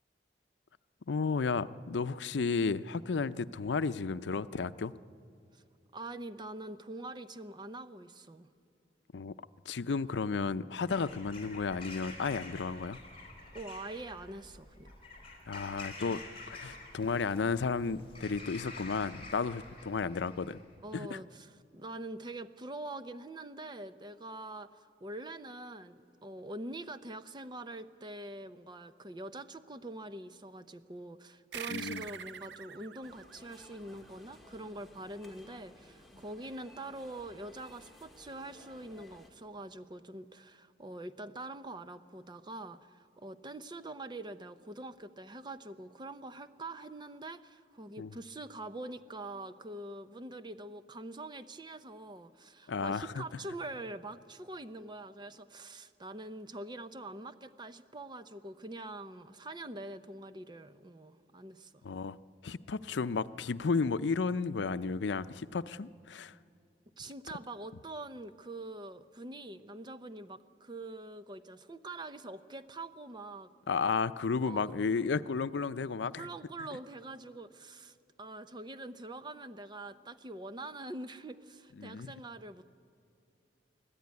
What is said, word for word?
어, 야, 너 혹시 학교 다닐 때 동아리 지금 들어? 대학교? 아니, 나는 동아리 지금 안 하고 있어. 어, 지금 그러면 하다가 그만둔 거야? 아니면 아예 안 들어간 거야? 어, 아예 안 했어, 그냥. 아, 또 동아리 안 하는 사람들이 또 있었구만. 나도 동아리 안 들어갔거든. 어, 나는 되게 부러워하긴 했는데, 내가 원래는, 어, 언니가 대학 생활할 때 뭔가 그 여자 축구 동아리 있어가지고, 그런 식으로 뭔가 좀 운동 같이 할 수 있는 거나 그런 걸 바랬는데, 거기는 따로 여자가 스포츠 할 수 있는 거 없어가지고, 좀, 어, 일단 다른 거 알아보다가, 어, 댄스 동아리를 내가 고등학교 때 해가지고 그런 거 할까 했는데 거기 음. 부스 가보니까 그분들이 너무 감성에 취해서 막 아, 힙합 춤을 막 추고 있는 거야. 그래서 나는 저기랑 좀 안 맞겠다 싶어가지고 그냥 사 년 내내 동아리를 어, 안 했어. 어, 힙합 춤, 막 비보잉 뭐 이런 거야? 아니면 그냥 힙합 춤? 진짜 막 어떤 그 분이 남자분이 막 그거 있잖아 손가락에서 어깨 타고 막 아, 아, 그루브 막 어, 으, 꿀렁꿀렁 대고 막. 꿀렁꿀렁 돼가지고 아 저기는 들어가면 내가 딱히 원하는 대학 음. 생활을 못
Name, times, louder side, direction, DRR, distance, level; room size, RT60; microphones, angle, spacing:
voice 1, 1.1-4.9 9.1-9.3 9.7-13.0 15.5-16.2 16.5-20.6 20.9-21.2 31.7-32.0 48.0-48.1 52.7-53.2 61.8-62.2 62.4-66.3 73.7-76.3 81.8-82.1, left 4 dB, 85° left, 15 dB, 0.5 m, -33 dB
voice 2, 5.9-8.5 13.5-15.0 20.8-61.8 67.0-73.5 74.4-74.7 76.1-82.7, right 2 dB, 25° right, 12 dB, 0.7 m, -44 dB
Bird vocalization bird call bird song / Crow, 10.7-20.6, left 3 dB, 35° left, 4.5 m, -49 dB
sound 1, 31.5-34.5, right 7 dB, 75° right, 0.6 m, -45 dB
sound 2, 33.0-39.3, left 1 dB, ahead, 1.8 m, -57 dB
24.0 x 16.0 x 9.6 m, 2.6 s
head